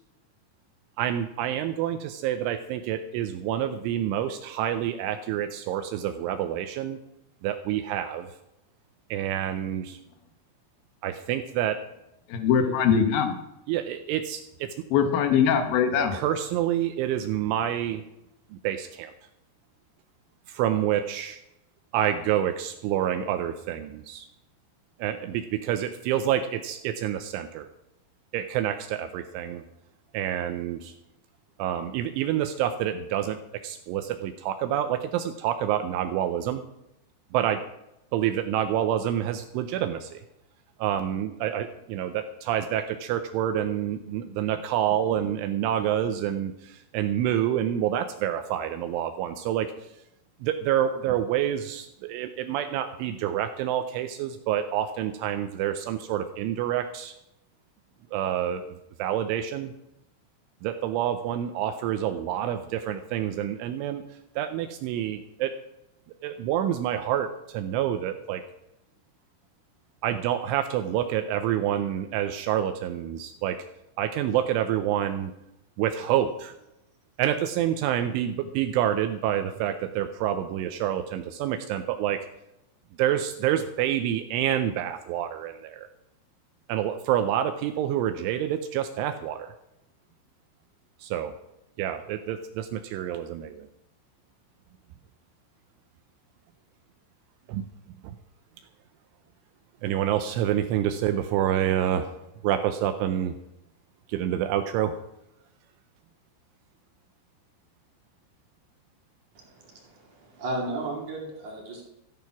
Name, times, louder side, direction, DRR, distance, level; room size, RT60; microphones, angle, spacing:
voice 1, 1.0-7.0 7.4-8.3 9.1-10.0 11.0-11.8 13.7-14.7 16.1-18.0 18.5-19.1 20.5-21.4 21.9-24.3 25.0-27.7 28.3-29.6 30.1-30.9 31.6-36.6 37.3-37.6 38.1-40.2 40.8-49.9 50.4-57.1 58.1-59.7 60.6-65.5 66.2-68.4 70.0-73.6 74.0-75.3 75.8-76.5 77.2-82.2 83.0-85.9 86.7-89.5 91.0-91.4 91.8-93.7 97.5-97.6 98.0-98.2 99.8-102.2 102.4-103.3 104.1-105.0, right 11 dB, 80° right, 8 dB, 3.0 m, -28 dB
voice 2, 12.3-13.3 14.9-16.2, left 7 dB, 75° left, 7 dB, 2.2 m, -22 dB
voice 3, 109.3-111.8, right 2 dB, 45° right, 0 dB, 3.2 m, -34 dB
13.5 x 11.5 x 5.9 m, 0.87 s
omnidirectional pair, 5.8 m